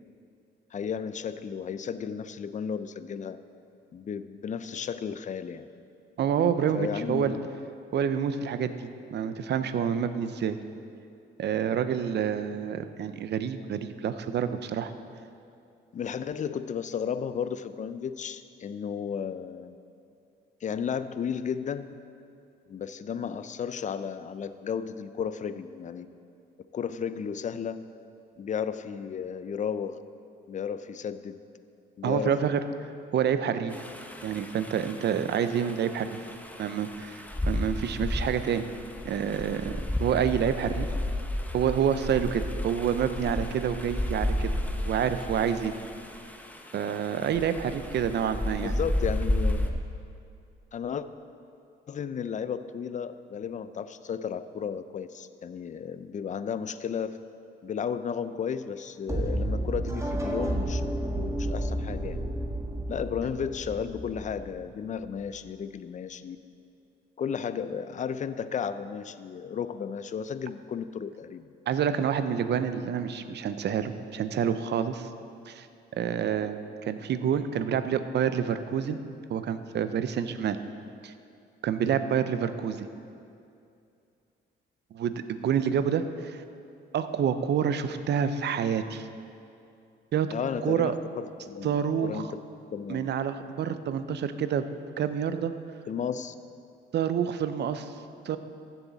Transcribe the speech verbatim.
هيعمل شكل وهيسجل نفس الاجوان اللي هو بيسجلها ب- بنفس الشكل الخيالي يعني. هو هو ابراهيموفيتش هو ال... فيعني هو اللي بيموت في الحاجات دي، ما تفهمش هو مبني ازاي. آه راجل آه يعني غريب غريب لأقصى درجة بصراحة. من الحاجات اللي كنت بستغربها برضو في ابراهيموفيتش انه آه، يعني لاعب طويل جدا، بس ده ما اثرش على على جودة الكرة في رجله يعني. الكرة في رجله سهلة، بيعرف ي- يراوغ، بيعرف يسدد، هو في الأول وفي بيعرف الآخر هو لعيب حريف يعني، فأنت أنت عايز إيه من لعيب حريف؟ ما, ما, ما ما فيش ما فيش حاجة تاني. آه هو أي لعيب حريف هو هو ستايله كده، هو مبني على كده وجاي على كده وعارف هو عايز إيه. فأي لعيب حريف كده نوعا ما يعني. بالظبط يعني. انا قصدي ان اللعيبه الطويله غالبا ما بتعرفش تسيطر على الكوره كويس يعني، بيبقى عندها مشكله في- بيلعبوا دماغهم كويس، بس لما الكوره تيجي في رجلهم مش مش احسن حاجه يعني. لا ابراهيموفيتش شغال بكل حاجه، دماغ ماشي، رجل ماشي، كل حاجه. عارف انت، كعب ماشي، ركبه ماشي، هو سجل بكل الطرق تقريبا. عايز أقول لك أنا واحد من الأجوان اللي أنا مش مش هنساها له، مش هنساها له خالص. آه كان في جون كان بيلعب لي- باير ليفركوزن. هو كان في باريس سان جيرمان، وكان بيلعب باير ليفركوزن. والجون اللي جابه ده أقوى كورة شفتها في حياتي. ياض اه انا تقريبا كورة افتكرت الكوره اللي انت صاروخ بتتكلم من عنها على بره ال تمنتاشر كده بكام ياردة. في المقص. صاروخ في المقص.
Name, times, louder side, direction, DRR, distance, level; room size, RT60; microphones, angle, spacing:
voice 1, 0.7-3.4 3.9-5.7 6.7-7.5 15.9-19.8 20.6-21.9 22.7-26.1 26.7-27.9 28.4-30.0 30.5-31.4 32.0-32.4 48.6-49.8 50.7-51.1 51.9-57.2 57.6-62.2 62.9-66.4 67.2-71.5 90.3-91.8 92.0-92.4 92.7-93.1 95.9-96.3, left 7 dB, 40° left, 12 dB, 0.5 m, -33 dB
voice 2, 6.2-7.4 7.9-10.6 11.4-14.9 32.0-32.6 33.1-33.8 34.2-36.2 36.6-38.6 39.0-40.9 41.5-44.5 44.8-45.7 46.7-48.7 71.7-75.1 75.5-75.7 76.0-79.0 79.3-80.6 81.0-81.1 81.6-82.9 84.9-85.1 85.4-86.4 86.9-89.1 90.1-90.3 90.6-90.9 91.6-92.3 92.9-94.6 95.0-95.5 96.9-97.9 98.2-98.4, right 8 dB, 60° right, 11 dB, 0.6 m, -28 dB
sound 1, 33.7-49.7, left 1 dB, 10° left, 0.8 m, -33 dB
sound 2, 59.1-65.1, right 1 dB, 15° right, 1.4 m, -31 dB
15.0 x 7.2 x 4.0 m, 2.5 s
cardioid pair, 90°, 20 cm